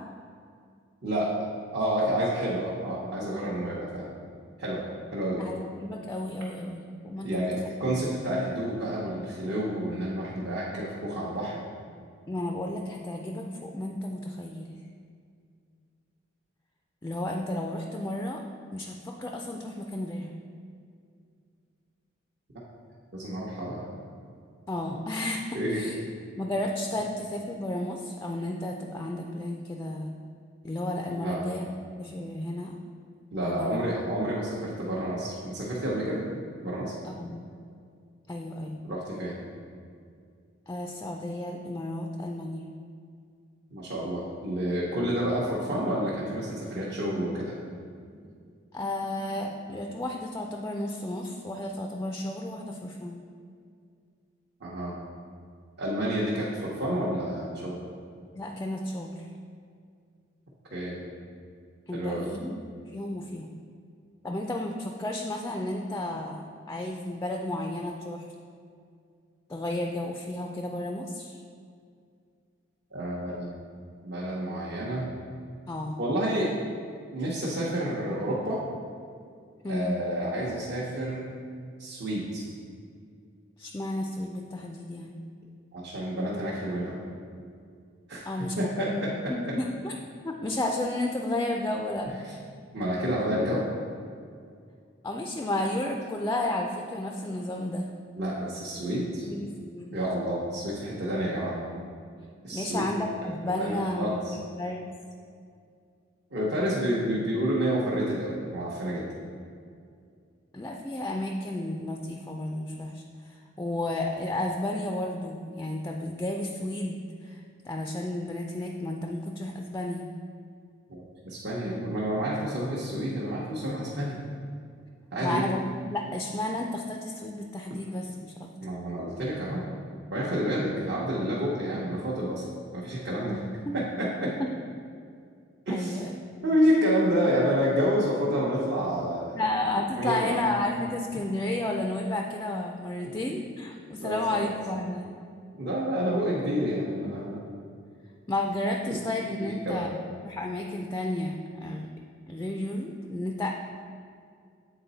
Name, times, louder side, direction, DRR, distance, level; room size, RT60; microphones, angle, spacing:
voice 1, 1.0-1.3 1.7-4.1 4.6-4.8 5.1-5.4 7.2-11.6 23.1-23.9 25.5-25.9 31.1-31.4 33.3-36.2 36.6-36.9 38.8-39.3 43.7-47.6 54.6-54.9 55.8-57.8 60.7-61.0 61.9-62.3 72.9-73.5 74.0-75.1 76.0-76.5 77.1-78.6 79.7-81.3 81.8-82.5 85.7-87.0 88.1-88.2 88.6-89.3 92.7-93.7 98.2-99.2 99.9-101.6 102.4-102.8 103.6-104.4 106.3-109.1 120.9-121.0 121.2-124.2 125.1-125.5 128.6-129.7 130.1-132.4 132.7-133.4 133.7-134.3 135.7-136.0 136.4-139.4 139.9-140.4 143.0-143.2 144.0-144.5 145.5-147.4 149.4-149.9, equal, 60° right, -6 dB, 0.9 m, -29 dB
voice 2, 5.4-7.5 12.3-14.8 17.0-18.4 18.7-20.3 24.7-26.0 26.4-30.1 30.6-31.7 32.0-32.8 33.4-33.8 37.0-37.5 38.3-38.8 40.7-42.7 48.1-48.2 48.7-53.3 58.4-59.2 61.9-63.5 64.2-68.3 69.5-71.4 75.7-76.0 79.6-80.0 83.6-85.2 88.2-89.0 89.3-89.9 90.2-92.1 95.0-97.9 99.2-100.0 102.5-104.9 110.5-120.1 125.2-128.5 133.3-133.8 134.4-134.5 135.7-136.6 139.3-145.1 148.3-151.9 152.3-153.5, left 1 dB, 15° left, 2 dB, 0.3 m, -32 dB
8.0 x 4.0 x 4.0 m, 2.3 s
head